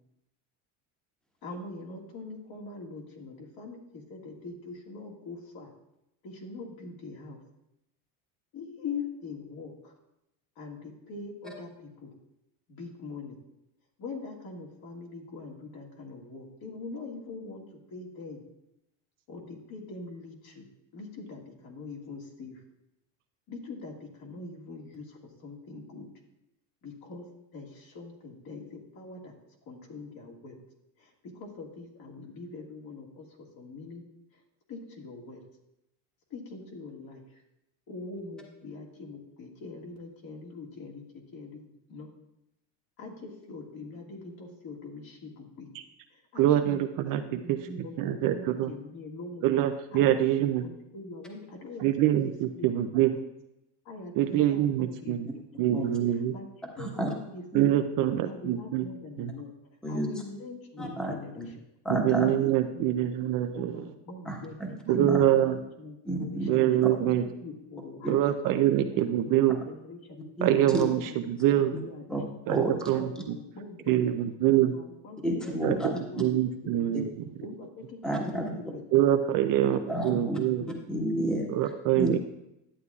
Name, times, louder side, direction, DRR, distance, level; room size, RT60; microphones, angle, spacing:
voice 1, 1.4-5.7 6.2-7.4 8.5-9.9 10.6-12.1 12.7-13.4 14.0-17.6 17.9-18.4 19.3-20.7 20.9-22.6 23.5-26.1 26.8-27.3 27.5-29.3 29.7-30.6 31.0-34.0 34.7-35.4 36.3-37.2 37.9-42.1 43.0-45.7 46.3-49.4 49.9-50.2 50.6-51.9 52.2-53.2 53.9-55.8 56.3-56.5 56.7-59.5 59.9-61.6 62.0-63.0 63.5-64.6 64.9-66.6 66.9-68.2 68.4-70.2 70.5-71.2 71.5-72.6 72.9-74.0 74.4-75.6 75.9-76.3 76.6-77.1 77.4-79.2 79.6-79.8, left 3 dB, 50° left, -1 dB, 1.9 m, -43 dB
voice 2, 46.4-48.7 49.4-50.6 51.8-53.1 54.2-55.3 55.6-56.3 57.5-58.9 59.2-59.3 61.9-63.8 64.9-65.6 66.5-67.2 68.1-69.6 70.4-71.7 72.5-73.4 73.9-74.7 75.6-77.2 78.9-80.7 81.5-82.2, right 12 dB, 45° right, 7 dB, 0.5 m, -25 dB
voice 3, 56.8-57.1 57.5-57.6 59.8-60.1 60.8-61.5 61.8-62.3 64.3-65.2 66.0-66.5 66.8-66.9 68.0-68.1 70.4-70.8 72.1-72.2 72.5-72.7 75.2-75.9 78.0-78.5 79.9-80.4 80.9-81.5 82.0-82.1, right 1 dB, ahead, 0 dB, 1.2 m, -30 dB
11.0 x 8.0 x 2.4 m, 0.87 s
supercardioid pair, 125°, 47 cm